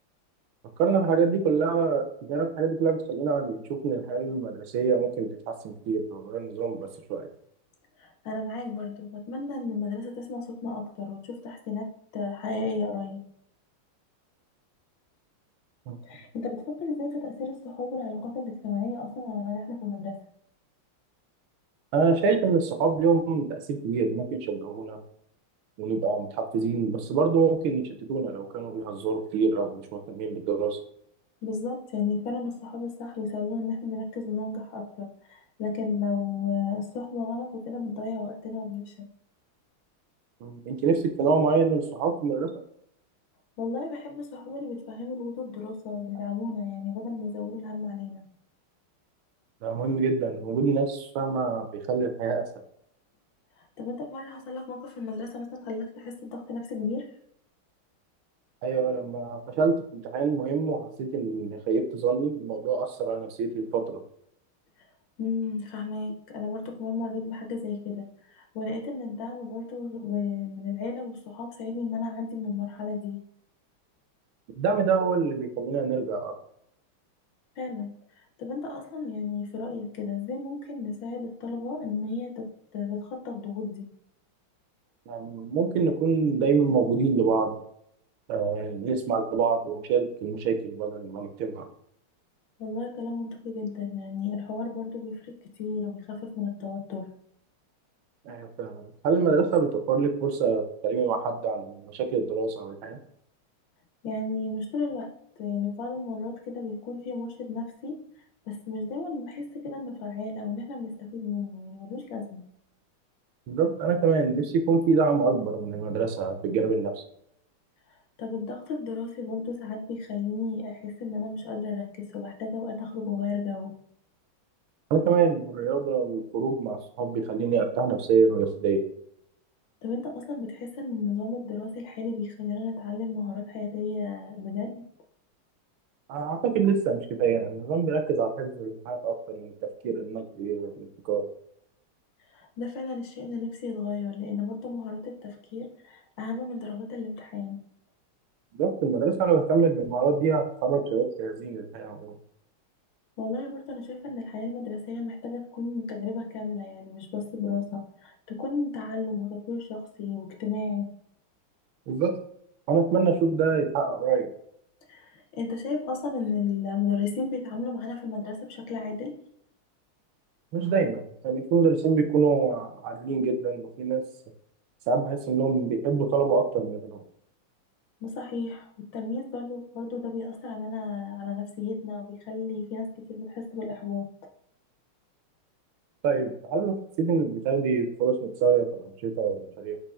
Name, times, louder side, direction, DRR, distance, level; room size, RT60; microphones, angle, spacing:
voice 1, 0.8-2.0 2.3-5.3 5.9-7.3 15.9-16.0 21.9-25.0 25.8-30.8 40.4-42.5 49.6-52.4 58.6-64.0 74.6-76.3 85.1-87.6 88.3-91.7 98.3-103.0 113.5-117.0 124.9-128.8 136.1-139.5 139.8-141.2 148.5-152.1 161.9-162.1 162.7-164.3 170.5-174.0 174.9-177.0 186.0-189.8, right 5 dB, 75° right, 7 dB, 1.3 m, -26 dB
voice 2, 8.0-13.2 16.0-20.2 31.4-39.1 43.6-48.2 53.8-57.1 65.2-73.2 77.6-77.9 78.4-83.9 92.6-97.1 104.0-105.1 105.4-108.0 108.5-112.5 118.2-123.8 129.8-134.9 142.3-147.6 153.2-160.9 164.9-169.2 178.0-184.1, left 4 dB, 70° left, 3 dB, 1.2 m, -33 dB
4.6 x 2.8 x 4.1 m, 0.70 s
omnidirectional pair, 2.3 m